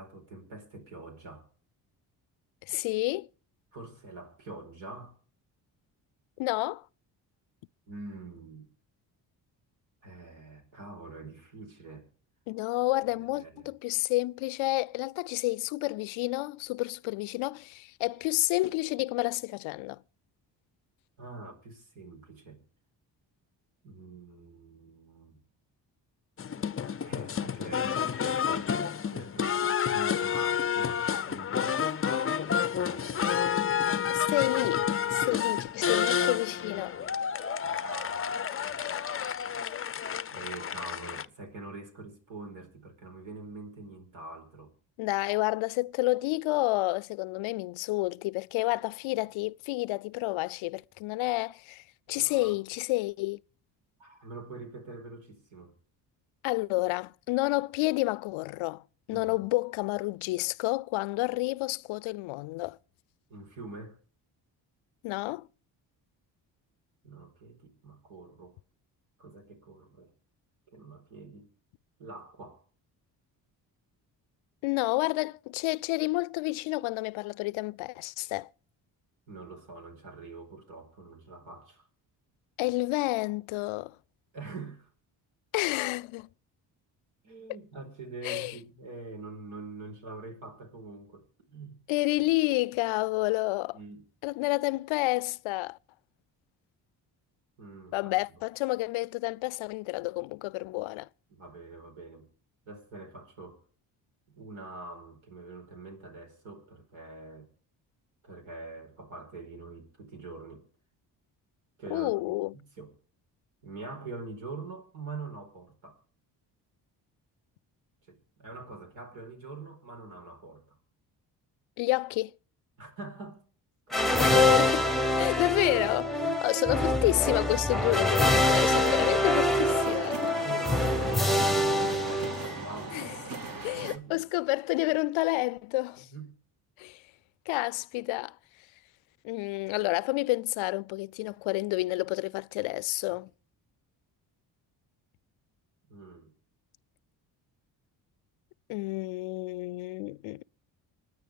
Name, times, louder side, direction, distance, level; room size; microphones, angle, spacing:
voice 1, 0.0-1.5 3.7-5.2 7.9-8.7 10.0-12.1 13.1-13.7 21.2-22.6 23.8-25.4 27.0-29.6 29.9-32.4 32.7-34.0 37.6-38.4 40.3-44.7 52.1-52.6 54.0-55.8 59.1-59.4 63.3-64.0 67.0-68.6 69.2-70.1 70.7-71.5 72.0-72.6 79.3-81.9 84.3-84.9 87.2-91.7 93.7-94.0 97.6-98.0 101.3-102.3 102.6-103.6 104.3-107.5 108.2-110.7 111.8-112.9 113.6-116.0 118.1-120.8 122.8-123.5 123.9-124.4 124.7-125.2 126.2-126.4 130.4-133.0 133.4-134.3 136.0-136.3 145.9-146.3, right 3 dB, 75° right, 4.8 m, -44 dB
voice 2, 2.7-3.3 6.4-6.8 12.5-20.0 34.1-34.8 35.1-37.0 45.0-53.4 56.4-58.8 59.1-62.8 65.0-65.5 74.6-78.5 82.6-83.9 85.5-86.3 88.2-88.6 91.9-93.8 94.2-95.8 97.9-101.1 111.9-112.5 121.8-122.3 124.2-124.8 125.2-130.2 132.9-133.1 133.6-136.1 136.8-137.0 137.5-138.4 139.2-143.3 148.7-150.4, left 21 dB, 75° left, 0.5 m, -29 dB
sound 1, 26.4-41.3, left 8 dB, 30° left, 0.6 m, -30 dB
Victory Fanfare, 123.9-132.8, left 1 dB, ahead, 1.0 m, -25 dB
sound 2, 128.7-134.0, right 3 dB, 45° right, 2.0 m, -38 dB
25.5 x 9.5 x 3.5 m
supercardioid pair, 55°, 48 cm